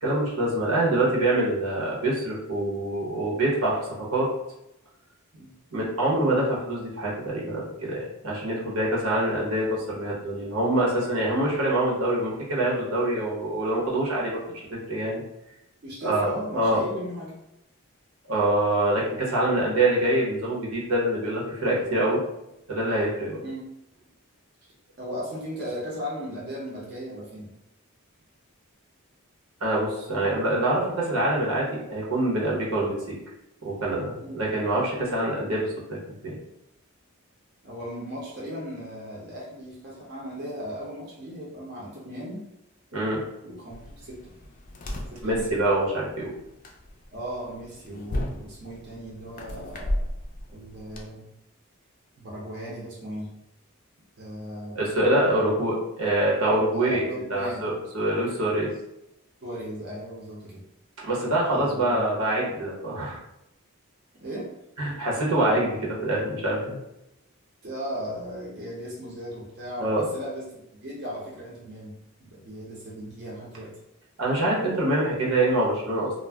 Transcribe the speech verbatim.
كلام مش لازمة. الأهلي دلوقتي بيعمل آه، بيصرف و- وبيدفع في صفقات. من عمره ما دفع فلوس دي في حياته تقريبا قبل كده، يعني عشان يدخل بيها كأس العالم للأندية يكسر بيها الدنيا. إن هم أساسا يعني هم مش فارق معاهم الدوري، هم كده كده هياخدوا الدوري و- ولو ما خدوش عادي برضه مش هتفرق يعني. مش تفرق، اه اه مش هتجيب اه منه حاجة. آه، لكن كأس العالم للأندية اللي جاي بنظامه الجديد ده اللي بيقول لك في فرق كتير قوي، فده اللي هيفرق بقى. مم. هو أصلا في ك- كأس العالم للأندية الجاي هيبقى فين؟ أنا بص، أنا اللي أعرفه كأس العالم العادي هيكون بين أمريكا والمكسيك وكندا، مم. لكن ما أعرفش كأس العالم للأندية بالظبط هيكون فين. هو الماتش تقريبا آه، الأهلي في كأس العالم للأندية أول ماتش ليه هيبقى مع إنتر ميامي مم. يوم خمستاشر ستة المفروض كده. ميسي بقى ومش عارف إيه. اه ميسي و- واسمه ايه التاني اللي هو الباراجواياني ده اسمه ايه؟ آه الس- لا أوروجواي، آه، بتاع اه أوروجواي بتاع الأوروجواني. سو... سو... لويس سواريز. سواريز، ايوه بالظبط كده. بس ده خلاص آه بقى بقى عجل ايه؟ حسيته بقى عجل كده في الآخر، مش عارف ليه. آه ج- جسمه زاد وبتاع، اه بس لا بس بيدي على فكرة انتر ميامي، بي لسه بيديها لحد دلوقتي. أنا مش عارف إنتر ميامي كده إيه مع برشلونة أصلا.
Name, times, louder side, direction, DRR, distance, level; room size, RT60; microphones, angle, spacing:
voice 1, 0.0-4.3 5.7-15.2 16.0-16.8 18.3-22.2 22.7-23.4 29.6-32.9 33.6-36.4 42.9-43.2 45.2-46.4 54.8-57.0 57.3-58.7 61.0-63.2 64.8-66.8 69.8-70.0 74.2-76.1, right 1 dB, 80° right, -4 dB, 0.9 m, -25 dB
voice 2, 15.8-17.3 23.4-23.7 25.0-27.5 34.2-34.4 37.6-42.4 43.4-44.3 45.1-45.6 47.1-50.0 50.5-51.3 52.2-53.3 54.2-54.9 56.7-57.7 59.4-60.6 61.5-62.0 64.2-64.5 67.6-73.7, equal, 45° right, -5 dB, 0.6 m, -37 dB
sound 1, 43.7-51.0, left 1 dB, 40° left, 0.3 m, -35 dB
2.3 x 2.0 x 3.3 m, 0.86 s
head